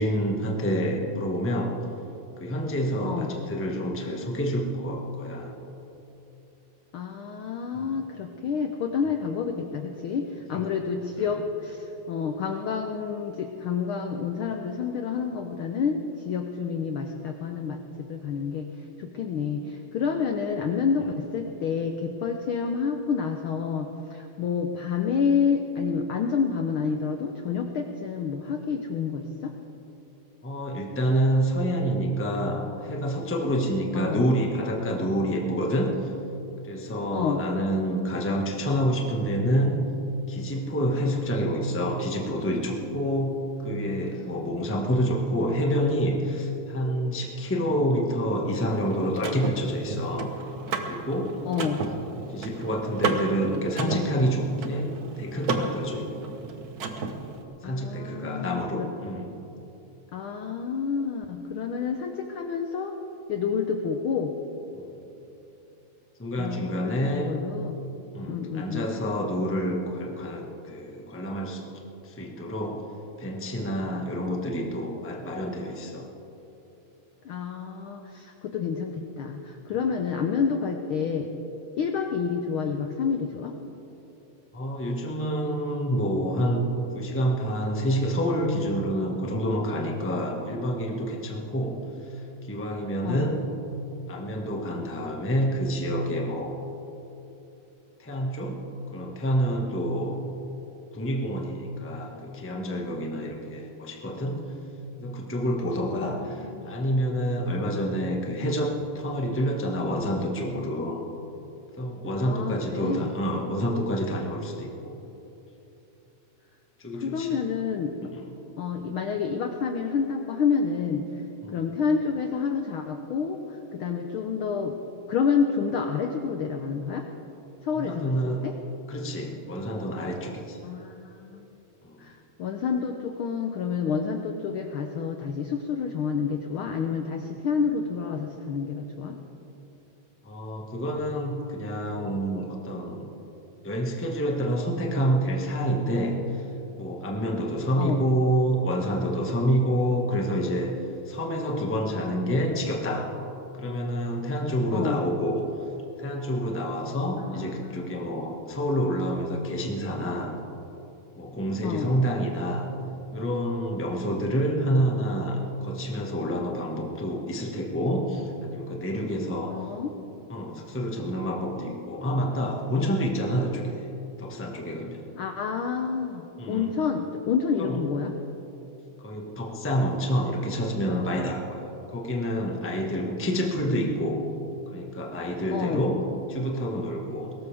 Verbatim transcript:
한테 물어보면 그 현지에서 어. 맛집들을 좀 잘 소개해 줄 거 거야. 아 그렇게? 그것도 하나의 방법이겠다. 그치? 아무래도 음. 지역 어 관광지 관광 온 사람들 상대로 하는 것보다는 지역 주민이 맛있다고 하는 맛집을 가는 게 좋겠네. 그러면은 안면도 음. 갔을 때 갯벌 체험하고 나서 뭐 밤에 아니면 완전 밤은 아니더라도 저녁 때쯤 뭐 하기 좋은 거 있어? 어 일단은 서해안이니까 해가 서쪽으로 지니까 어. 노을이 바닷가 노을이 예쁘거든. 그래서 어. 나는 가장 추천하고 싶은 데는 기지포 해수욕장이라고 있어. 기지포도 좋고 그 위에 뭐 몽산포도 좋고 해변이 한 십 킬로미터 이상 정도로 넓게 펼쳐져 있어. 그리고 어. 기지포 같은 데들은 이렇게 산책하기 좋게 데크가 만들어져 있고 산책 데크가 아 나무로. 그러면 음. 아 그러면은 산책하면서 이제 노을도 보고 음 그런 중간중간에 걸로? 음 음음. 앉아서 노을을 관 관 그 관람할 수 수 있도록 벤치나 요런 것들이 또 마 마련되어 있어. 아 그것도 괜찮겠다. 그러면은 안면도 갈 때 일 박 이 일이 좋아 이 박 삼 일이 좋아? 어 요즘은 뭐 한 두 시간 반, 세 시간 서울 기준으로는 고 정도면 가니까 일 박 이 일도 괜찮고 어. 기왕이면은 안면도 간 다음에 그 지역에 뭐 태안 쪽? 그럼 태안은 또 국립공원이니까 그 기암절벽이나 이런 게 멋있거든. 그래서 그쪽을 보거나 아니면은 얼마 전에 그 해저 터널이 뚫렸잖아, 원산도 쪽으로. 그래서 아 원산도까지도 다 그래? 어 원산도까지 다녀올 수도 있고. 그쪽이 좋지. 그러면은 이 음음. 어 이 만약에 이 박 삼 일 한다고 하면은 음. 그럼 태안 쪽에서 하루 자고 그다음에 좀 더 그러면 좀 더 아래쪽으로 내려가는 거야? 서울에서 봤을 때? 원산도는 그렇지. 원산도는 아래쪽이지. 아. 음. 원산도 쪽은 그러면 원산도 쪽에 가서 다시 숙소를 정하는 게 좋아? 아니면 다시 태안으로 돌아와서 자는 게 더 좋아? 어 그거는 그냥 어떤 여행 스케줄에 따라 선택하면 될 사안인데 뭐 안면도도 어. 섬이고 원산도도 섬이고 그래서 이제 섬에서 두 번 자는 게 지겹다. 그러면은 태안 쪽으로 어. 나오고 태안 쪽으로 나와서 이제 아. 그쪽에 뭐 서울로 올라오면서 개신사나 뭐 공세리 어. 성당이나 요런 명소들을 하나하나 거치면서 올라오는 방법도 있을 테고 아니면 그 내륙에서 어. 어 숙소를 잡는 방법도 있고 아 맞다. 온천도 있잖아 저쪽에 덕산 쪽에 가면. 아 음. 온천. 온천 이름은 그럼 뭐야? 거기 덕산 온천 이렇게 찾으면 많이 나올 거야. 거기는 아이들 키즈풀도 있고 그러니까 아이들대로 어. 튜브 타고 놀고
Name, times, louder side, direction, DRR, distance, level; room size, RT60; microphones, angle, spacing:
voice 1, 0.0-1.7 2.4-5.5 7.7-8.0 10.5-10.6 11.2-11.4 30.4-36.1 36.6-39.8 40.3-50.3 50.8-51.4 52.3-56.3 57.6-59.3 64.7-65.1 66.2-67.4 68.1-71.6 72.0-72.8 73.2-76.0 79.7-79.8 84.5-86.6 86.9-91.8 92.1-93.5 94.1-96.5 98.0-98.6 98.9-100.2 100.9-104.5 105.0-111.0 111.8-115.0 116.8-117.4 118.1-118.2 121.4-121.6 127.8-128.5 128.9-130.6 131.8-132.0 140.2-143.1 143.6-146.4 146.8-150.7 151.0-153.1 153.5-155.4 156.0-160.3 161.2-162.6 163.1-169.5 170.3-173.9 174.2-175.0 176.4-176.7 177.6-177.8 179.0-184.3 184.7-187.3, equal, 10° left, 0 dB, 0.7 m, -28 dB
voice 2, 3.0-3.4 6.9-17.8 18.1-18.7 19.0-29.5 33.9-34.3 37.1-37.5 51.4-51.9 57.6-58.9 60.1-62.9 63.3-64.3 66.4-67.8 68.3-68.9 77.2-81.3 81.8-83.6 93.0-93.3 105.8-106.7 112.1-113.1 116.9-118.1 118.6-121.1 121.5-124.7 125.1-127.1 127.6-128.5 130.6-131.5 132.0-139.2 147.8-148.0 154.7-155.0 157.2-158.1 161.6-161.9 169.4-169.9 175.1-178.2 185.5-185.8, left 6 dB, 85° left, 4 dB, 1.1 m, -29 dB
Car / Mechanisms, 48.5-57.4, right 4 dB, 90° right, 0.8 m, -33 dB
22.0 x 18.0 x 3.5 m, 3.0 s
omnidirectional pair, 3.4 m